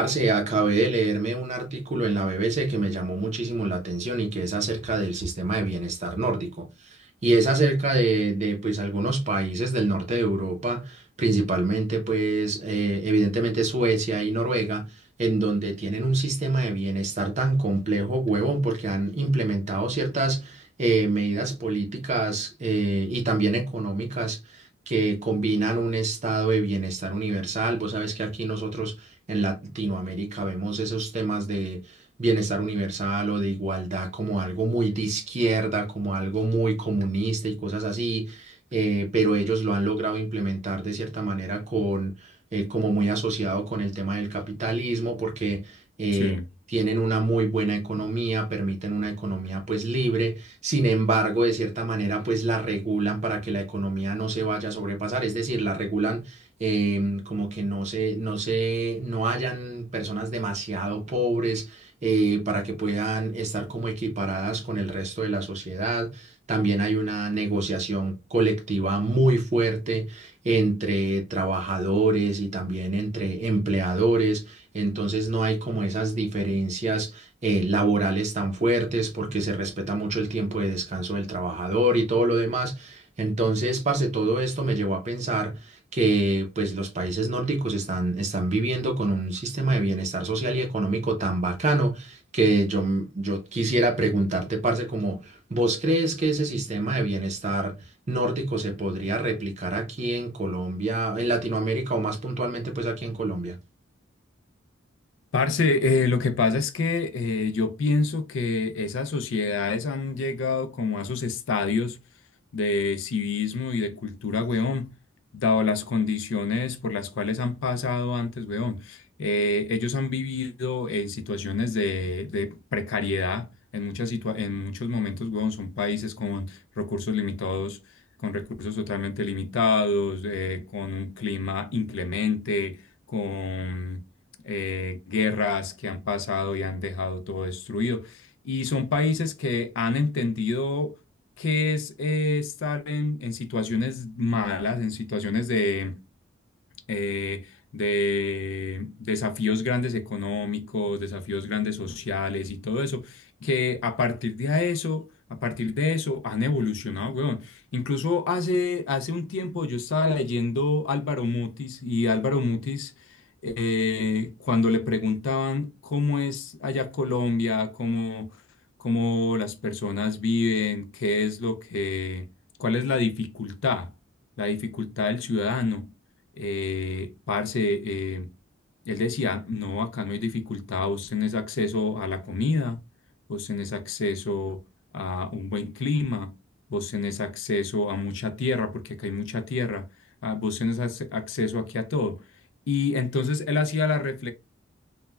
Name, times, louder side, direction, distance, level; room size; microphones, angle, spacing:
voice 1, 0.0-6.7 7.2-14.9 15.2-31.8 32.2-46.4 46.7-85.6 85.9-97.7 98.1-103.5, right 2 dB, 40° right, 0.6 m, -26 dB
voice 2, 105.3-112.0 112.5-114.9 115.3-127.8 128.2-132.8 133.1-134.0 134.4-140.9 141.4-146.0 146.9-162.9 163.4-168.3 168.8-172.3 172.6-173.9 174.4-175.9 176.4-178.3 178.9-182.8 183.3-184.6 184.9-186.3 186.7-189.9 190.2-192.2 192.7-194.3, left 3 dB, 80° left, 0.4 m, -27 dB
3.1 x 2.2 x 2.2 m
head